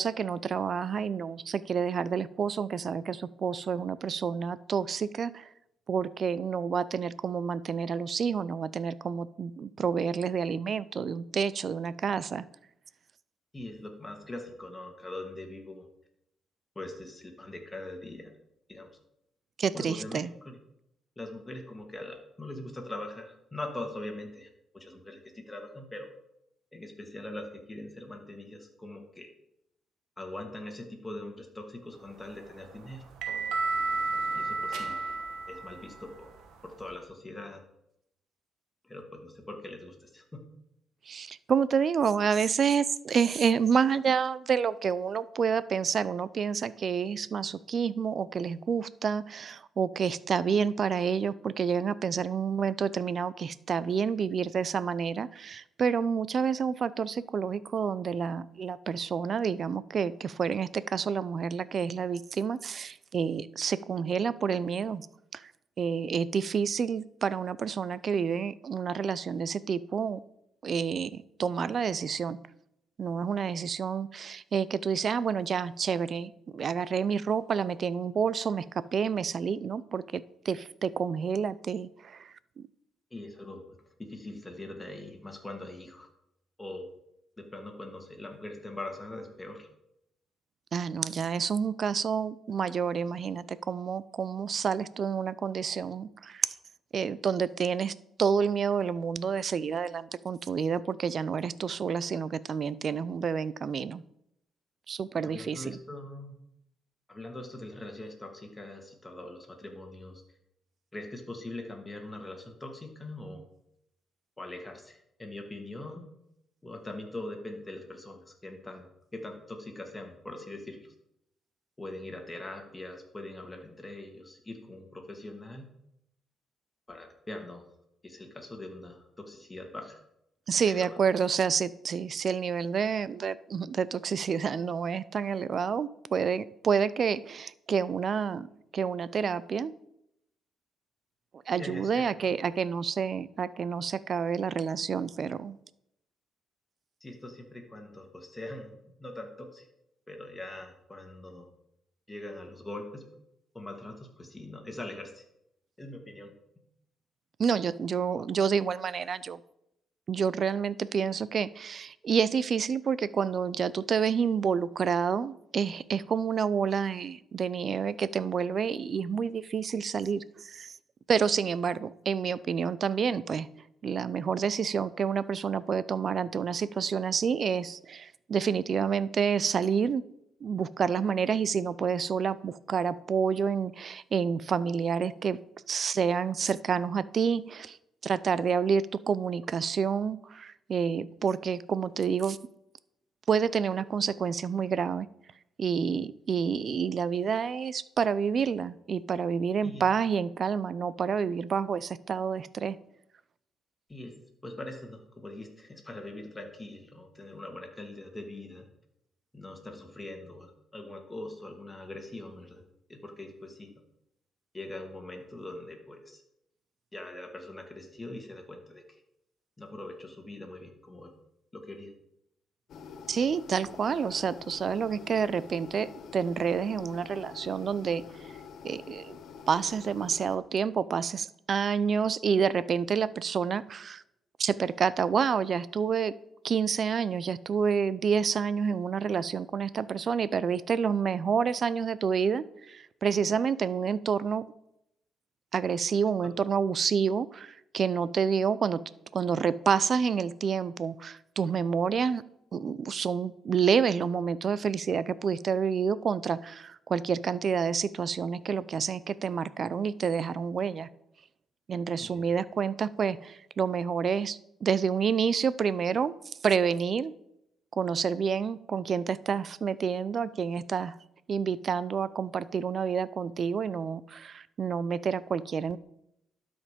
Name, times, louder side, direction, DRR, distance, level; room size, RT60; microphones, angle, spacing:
voice 1, 0.0-5.5 5.9-12.5 19.6-20.3 41.1-65.1 65.3-65.5 65.8-70.2 70.6-72.4 73.0-82.7 90.7-96.5 96.9-104.0 104.9-105.8 130.5-139.7 141.3-145.6 157.4-159.4 160.1-170.8 171.1-173.5 173.8-180.0 180.4-185.4 185.7-187.8 188.0-192.4 193.3-195.1 195.6-202.8 223.1-228.0 228.6-229.2 229.5-234.0 234.4-236.1 236.4-244.4 245.5-248.8 249.1-252.2 252.5-260.9 261.7-267.1 267.7-271.0 271.3-275.8, right 6 dB, 50° right, 18 dB, 0.4 m, -29 dB
voice 2, 13.5-15.9 16.8-18.3 18.7-18.9 19.7-20.6 21.2-24.5 24.7-26.2 26.7-29.3 30.2-33.1 34.3-35.2 35.5-36.3 36.6-37.6 38.8-40.5 83.1-83.6 84.0-86.1 86.6-86.9 87.4-89.7 105.2-106.4 107.1-110.2 110.9-113.4 114.4-116.1 116.6-120.9 121.8-125.7 126.9-127.7 128.0-130.0 130.7-131.0 141.6-142.1 147.0-149.7 150.1-151.5 152.1-153.0 153.5-155.2 155.8-156.3 199.6-199.9 203.9-204.1 204.4-208.7 209.3-212.6 212.9-213.7 214.5-216.2 216.9-219.0 219.6-221.1 221.5-221.9 262.0-262.3, left 1 dB, 15° left, 2 dB, 2.3 m, -42 dB
sound 1, 32.1-36.9, right 3 dB, 85° right, 1.2 m, -33 dB
sound 2, 222.7-230.4, left 6 dB, 70° left, 1.0 m, -46 dB
12.0 x 5.2 x 5.2 m, 0.79 s
cardioid pair, 90°, 0 cm